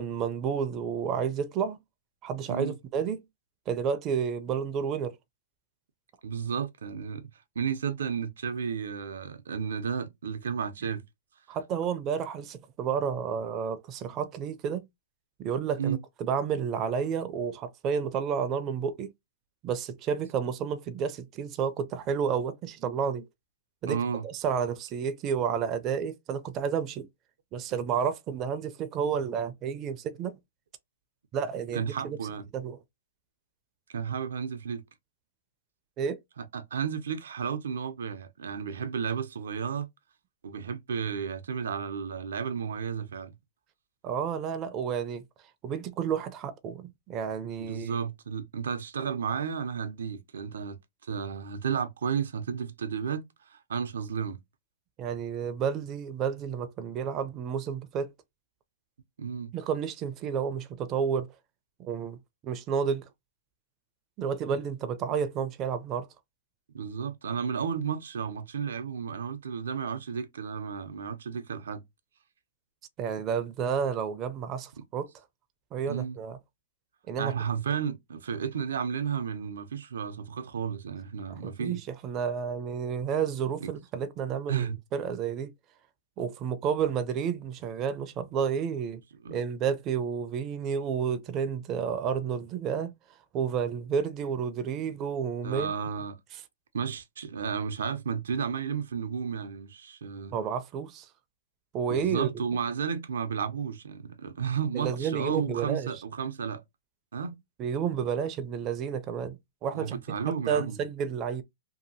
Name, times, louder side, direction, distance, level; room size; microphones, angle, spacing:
voice 1, 0.0-1.8 2.2-3.2 3.7-5.1 11.5-14.9 15.4-19.1 19.6-23.3 23.8-24.0 24.2-27.1 27.5-30.4 31.3-32.2 32.5-32.8 36.0-36.2 44.0-45.2 45.6-48.0 55.0-58.1 59.5-61.3 61.8-62.2 62.4-63.1 64.2-66.1 73.0-75.1 75.7-76.4 77.1-77.3 81.3-85.5 86.2-89.0 89.3-92.9 93.3-95.7 100.3-101.1 101.7-102.3 104.7-105.9 107.6-110.0 110.2-111.4, right 7 dB, 25° right, 0.4 m, -31 dB
voice 2, 6.2-7.3 7.6-11.0 15.8-16.0 23.9-24.3 31.7-32.5 33.9-34.8 36.4-39.9 40.4-43.3 47.6-50.8 51.1-54.4 59.2-59.5 66.7-71.8 75.9-76.2 77.2-81.8 83.6-83.7 84.5-84.8 89.2-89.4 95.4-96.2 96.7-100.3 101.9-106.6 107.1-107.4 109.7-110.8, right 7 dB, 85° right, 0.5 m, -33 dB
2.7 x 2.6 x 2.6 m
hypercardioid pair, 155°, 0 cm